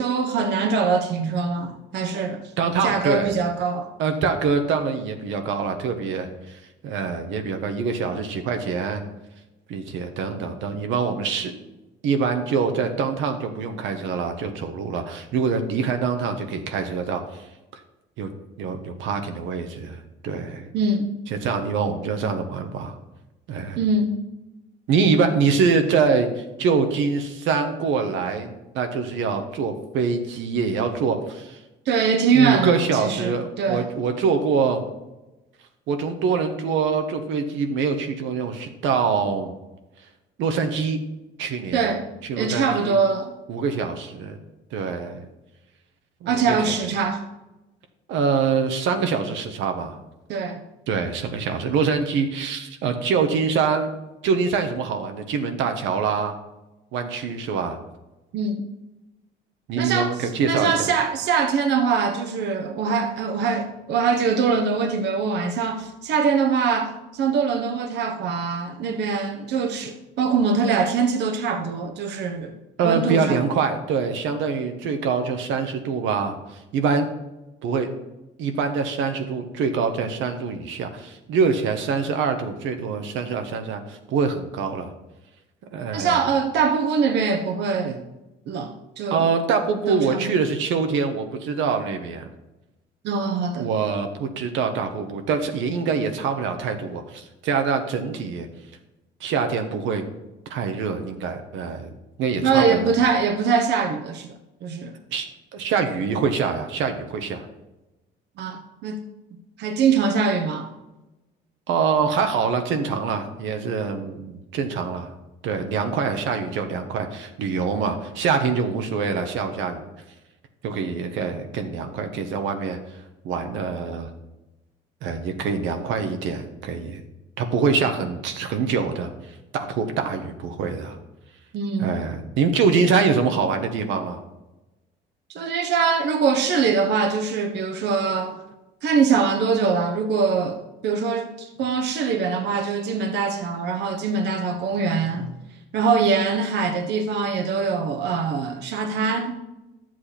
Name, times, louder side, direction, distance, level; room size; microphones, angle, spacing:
voice 1, 0.0-2.4 2.8-3.9 20.7-21.2 23.7-24.2 31.9-33.9 41.7-42.0 42.4-43.3 46.3-47.2 50.3-50.6 58.3-58.6 59.8-72.5 72.8-73.4 85.9-88.0 88.5-89.3 89.9-90.2 93.0-93.7 102.4-104.3 104.6-104.9 108.4-109.0 109.6-110.7 131.5-132.0 135.3-138.4 138.8-145.3 145.7-149.3, right 5 dB, 60° right, 1.1 m, -23 dB
voice 2, 2.6-3.3 4.0-9.0 9.7-11.5 12.0-17.4 18.2-18.3 18.6-20.7 21.3-23.0 23.5-23.8 24.9-31.6 32.3-34.8 35.9-39.5 40.4-41.0 41.4-41.9 42.2-43.0 43.5-44.4 44.7-45.2 46.2-46.6 48.1-50.0 50.9-53.9 54.2-56.3 56.9-57.8 59.7-60.9 72.8-77.1 77.6-77.9 78.4-84.9 85.7-86.2 89.1-92.3 93.6-98.5 99.2-100.0 100.5-101.9 102.2-102.9 105.1-107.5 111.7-115.1 115.4-119.8 120.6-123.0 123.2-124.1 125.0-127.0 127.4-131.0 131.8-134.2, right 5 dB, 75° right, 1.2 m, -24 dB
12.0 x 7.7 x 4.3 m
cardioid pair, 150°, 20 cm